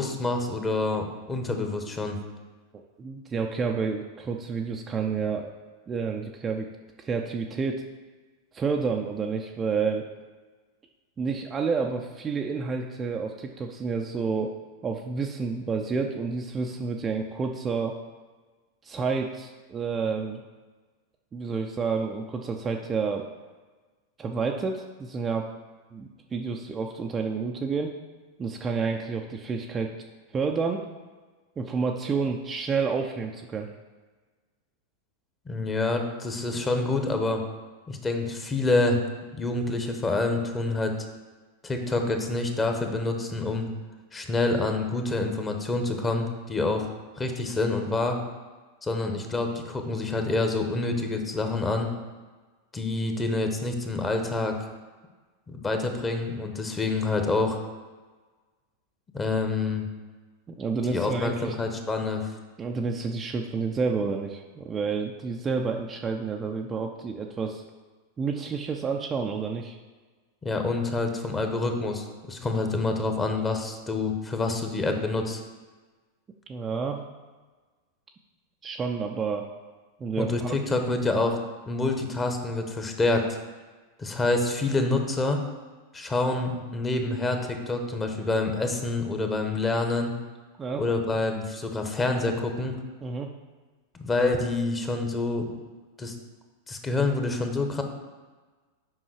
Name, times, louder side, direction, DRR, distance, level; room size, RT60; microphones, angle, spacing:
voice 1, 0.0-2.2 35.5-37.4 37.9-39.0 39.3-40.9 41.6-43.7 44.1-46.9 47.2-48.2 48.8-51.9 52.7-54.6 55.5-57.6 59.1-59.9 60.8-62.3 70.4-75.4 80.2-81.4 81.7-83.3 84.0-85.4 85.9-90.1 90.8-92.8 94.0-95.5 96.0-96.1 96.7-97.8, left 3 dB, 15° left, 5 dB, 1.1 m, -27 dB
voice 2, 3.0-5.5 5.9-6.7 7.0-7.8 8.5-10.1 11.2-14.5 14.8-18.0 18.8-20.4 21.3-23.2 24.2-25.5 25.9-27.9 28.4-29.9 30.3-30.8 31.6-33.7 60.5-61.5 62.6-67.6 68.2-69.8 76.5-77.0 78.6-79.5 80.0-80.6 90.6-90.8 93.0-93.3, right 5 dB, 20° right, 2 dB, 0.6 m, -29 dB
7.8 x 5.4 x 4.8 m, 1.3 s
figure-of-eight pair, 90°, 0 cm